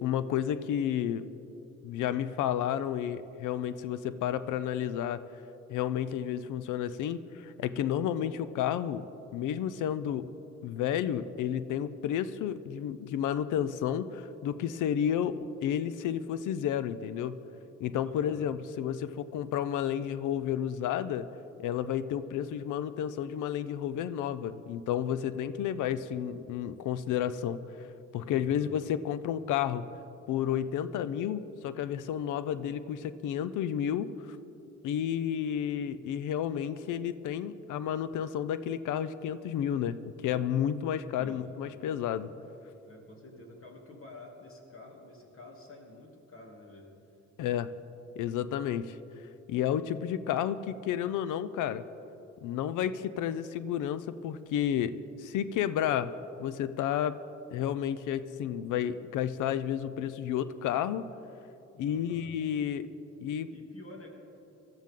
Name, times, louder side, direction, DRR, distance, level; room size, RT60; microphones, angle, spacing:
voice 1, 0.0-1.3 1.8-5.2 5.7-9.0 9.3-10.3 10.6-17.4 17.8-21.3 21.6-27.6 28.1-29.8 30.3-34.4 34.8-42.3 47.4-47.7 48.2-49.0 49.5-51.8 52.4-57.2 57.5-61.0 61.8-62.9 63.2-63.5, left 9 dB, 85° left, 14 dB, 0.6 m, -31 dB
voice 2, 18.0-18.4 28.3-28.7 41.1-41.4 42.8-46.9 61.8-62.3 63.5-64.1, left 2 dB, 45° left, 0 dB, 2.6 m, -50 dB
18.5 x 13.5 x 3.7 m, 2.9 s
cardioid pair, 90°, 30 cm